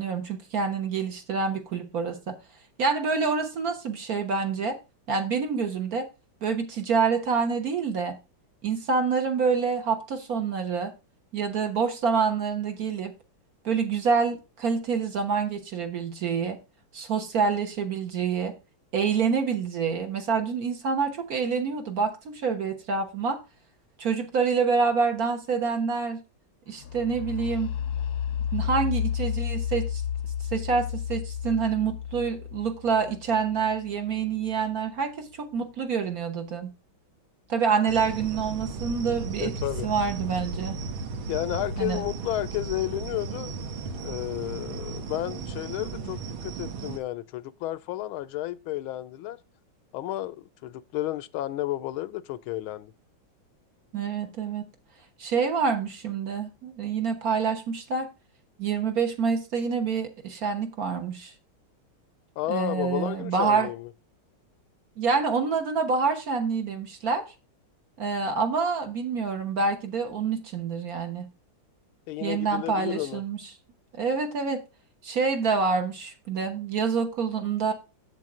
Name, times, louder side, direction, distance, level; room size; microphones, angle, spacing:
voice 1, 0.0-2.3 2.8-4.8 5.1-6.1 6.4-8.2 8.6-10.9 11.3-13.1 13.6-16.6 16.9-18.5 18.9-23.4 24.0-26.2 26.7-27.7 28.5-30.0 30.5-36.7 37.5-39.5 39.8-40.8 41.8-42.0 53.9-54.6 55.2-58.1 58.6-61.3 62.5-63.7 65.0-67.2 68.0-71.3 72.2-73.4 73.9-74.6 75.0-77.7, right 5 dB, 50° right, 1.5 m, -27 dB
sound 1, 26.8-34.5, left 9 dB, 65° left, 1.0 m, -32 dB
sound 2, 37.9-47.0, right 4 dB, 80° right, 1.8 m, -35 dB
voice 2, 39.4-39.9 41.3-43.5 44.0-49.4 49.9-52.9 62.4-63.9 72.1-73.2, left 15 dB, 80° left, 1.4 m, -32 dB
7.7 x 7.4 x 3.6 m
omnidirectional pair, 2.3 m